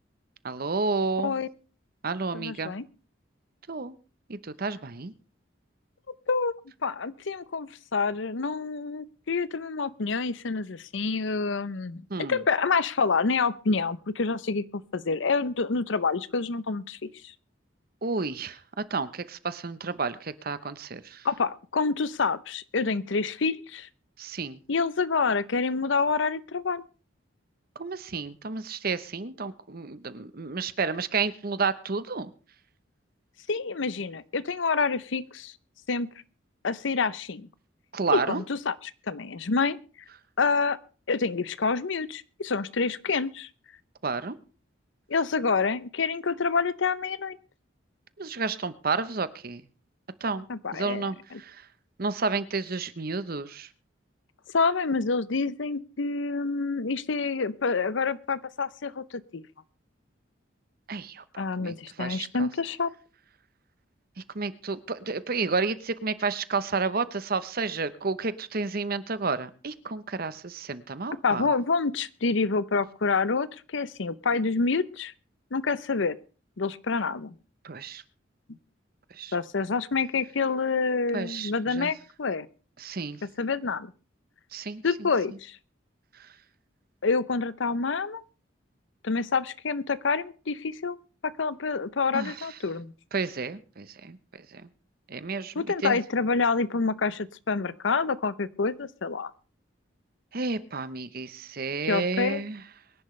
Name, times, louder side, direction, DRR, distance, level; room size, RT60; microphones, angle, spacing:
voice 1, 0.4-1.4 2.0-2.7 3.7-3.9 4.3-5.1 12.1-12.4 18.0-18.6 18.9-21.3 24.2-24.6 27.8-32.3 37.9-38.4 44.0-44.4 48.2-49.6 50.2-50.5 50.7-51.7 52.0-53.7 60.9-62.5 64.2-71.5 77.6-78.0 79.1-79.3 81.1-81.9 82.8-83.2 84.5-85.1 86.1-86.3 92.1-92.6 93.1-94.7 95.1-96.0 100.3-102.6, right 4 dB, 50° right, 14 dB, 0.9 m, -31 dB
voice 2, 2.3-2.8 6.3-6.5 6.8-12.0 12.3-17.3 21.2-23.9 24.7-26.8 33.5-35.5 35.9-36.1 36.6-37.5 38.1-38.8 39.1-39.8 40.4-40.8 41.1-43.5 45.1-47.4 50.5-51.4 54.5-59.4 61.4-62.9 71.2-75.1 75.5-76.2 76.6-77.3 79.3-82.5 83.4-83.9 84.8-85.6 87.0-88.2 89.0-91.0 91.2-92.9 95.6-99.3 101.9-102.4, left 4 dB, 75° left, 17 dB, 0.7 m, -27 dB
23.5 x 10.5 x 3.3 m, 0.35 s
head